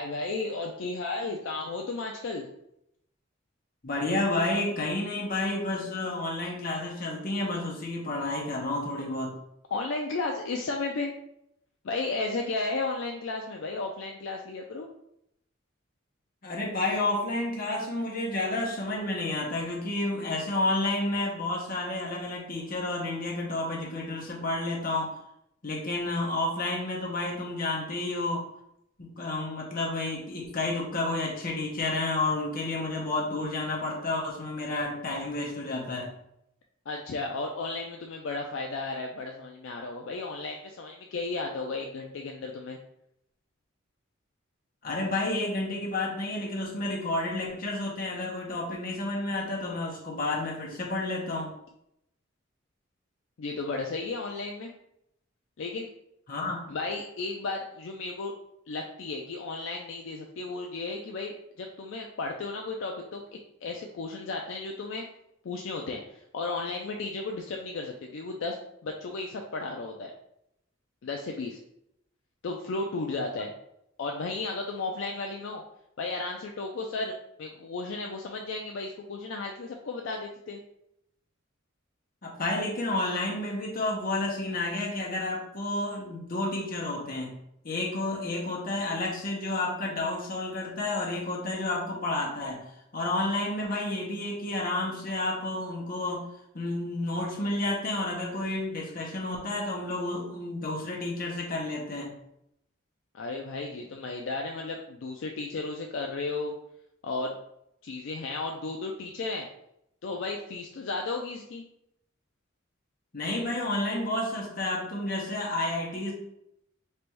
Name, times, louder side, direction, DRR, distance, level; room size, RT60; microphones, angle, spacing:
voice 1, 0.0-2.5 9.7-11.1 11.8-14.9 36.9-42.8 53.4-54.7 55.6-55.9 56.7-58.3 58.7-63.2 63.6-65.0 65.4-68.5 68.8-70.1 71.0-71.6 72.4-73.5 74.0-75.6 76.0-80.6 103.1-106.5 107.0-107.3 107.8-109.5 110.0-111.6, left 3 dB, 65° left, 1 dB, 0.4 m, -34 dB
voice 2, 3.8-9.4 16.4-25.1 25.6-28.4 29.2-36.1 44.8-51.5 56.3-56.6 82.2-87.3 87.6-92.6 92.9-96.2 96.5-102.1 113.1-116.1, left 2 dB, 45° left, -2 dB, 0.9 m, -30 dB
3.3 x 2.5 x 4.5 m, 0.78 s
head